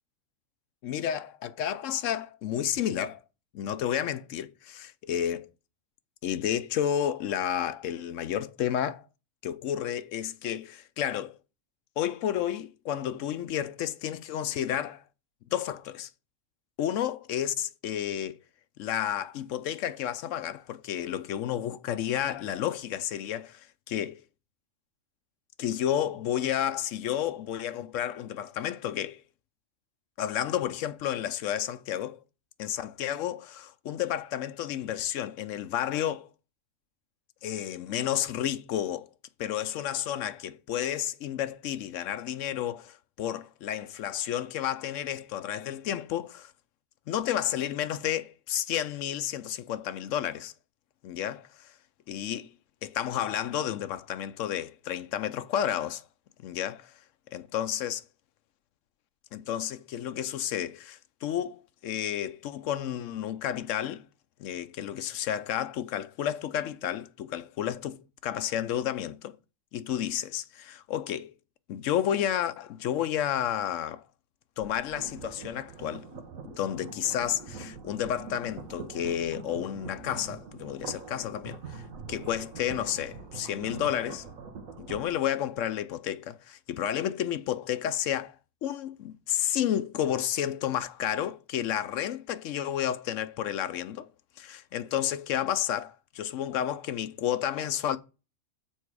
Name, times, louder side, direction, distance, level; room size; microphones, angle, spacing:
voice 1, 0.8-3.2 3.5-5.5 6.2-9.1 9.4-11.4 12.0-15.0 15.5-16.1 16.8-18.4 18.8-24.2 25.6-29.2 30.2-32.2 32.6-36.3 37.4-39.1 39.4-46.5 47.1-50.5 51.0-51.7 52.1-52.5 52.8-56.0 56.4-56.9 57.3-58.0 59.3-64.0 64.4-69.4 69.7-71.3 71.7-74.0 74.6-76.0 76.4-81.8 82.1-84.2 84.8-88.3 88.6-94.1 94.4-98.0, left 10 dB, 75° left, 0.9 m, -31 dB
sound 1, 74.6-85.1, right 5 dB, 85° right, 1.4 m, -43 dB
7.2 x 4.4 x 4.7 m
omnidirectional pair, 1.4 m